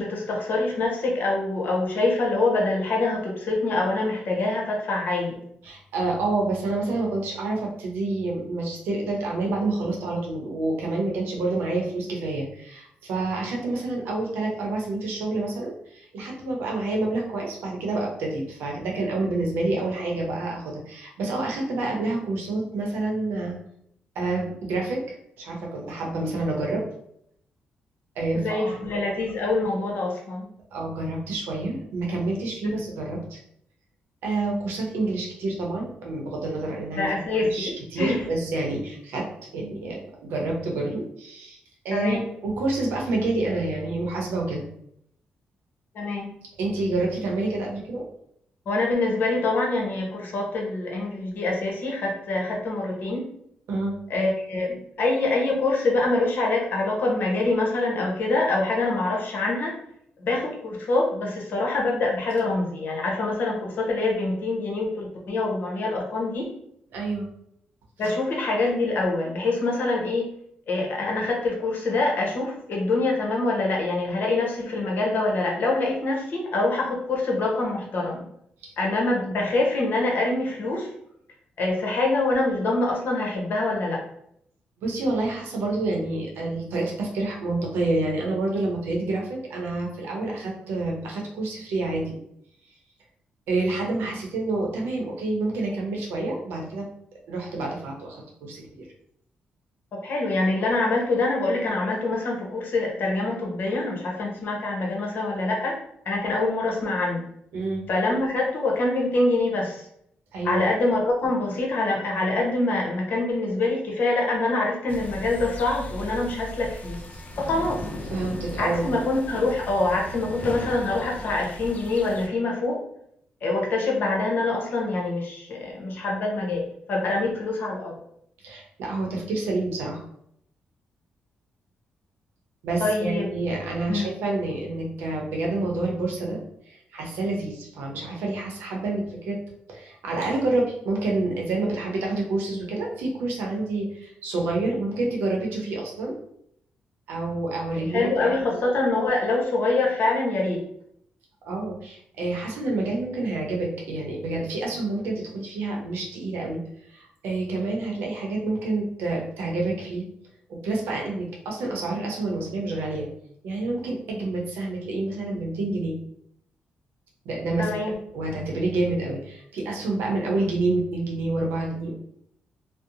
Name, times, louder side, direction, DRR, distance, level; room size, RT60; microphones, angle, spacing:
voice 1, 0.0-5.4 28.3-30.5 32.6-32.7 37.0-38.3 41.9-42.3 45.9-46.3 48.7-53.3 54.1-59.8 60.3-66.5 68.0-70.3 70.7-78.3 78.8-80.9 81.6-84.0 99.9-105.8 106.0-107.2 107.9-109.8 110.4-117.0 117.4-117.8 118.6-122.8 123.4-127.9 132.8-133.3 133.9-134.1 147.9-150.6 167.6-168.0, left 2 dB, 65° left, -1 dB, 0.8 m, -25 dB
voice 2, 5.6-23.5 24.1-26.8 28.2-28.9 30.7-33.4 34.2-37.1 37.4-39.3 39.5-41.6 41.8-44.6 46.6-48.1 53.7-54.0 66.9-67.3 78.6-78.7 84.8-92.2 93.5-96.8 97.3-98.9 107.5-107.9 110.3-110.6 117.1-117.2 118.1-118.9 128.4-130.0 132.6-139.4 139.7-146.1 147.1-148.5 151.4-156.6 156.9-160.1 160.5-163.1 163.4-165.9 167.2-167.7 168.1-171.9, right 2 dB, 90° right, 0 dB, 0.6 m, -28 dB
sound 1, 114.9-122.3, equal, 45° left, 0.4 m, -37 dB
2.7 x 2.0 x 2.5 m, 0.72 s
cardioid pair, 85°, 4 cm